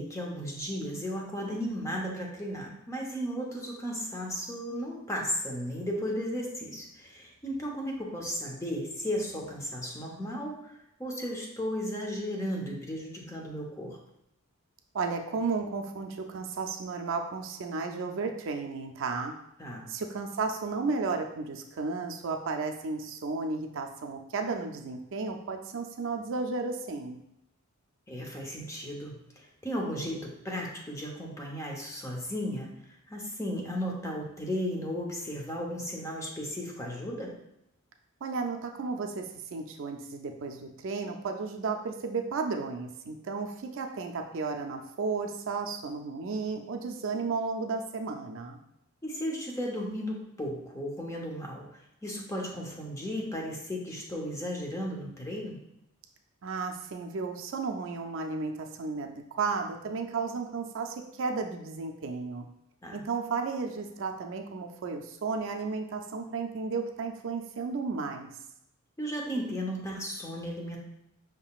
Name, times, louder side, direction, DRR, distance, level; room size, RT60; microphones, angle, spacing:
voice 1, 0.0-10.7 11.0-14.0 19.6-19.9 28.1-32.7 33.1-37.3 49.0-51.6 52.0-55.6 62.8-63.0 69.0-70.8, equal, 15° left, -1 dB, 0.8 m, -35 dB
voice 2, 14.9-19.3 19.9-27.2 38.2-48.6 56.4-62.4 62.9-68.3, right 4 dB, 60° right, 4 dB, 0.4 m, -33 dB
5.4 x 3.7 x 2.4 m, 0.81 s
head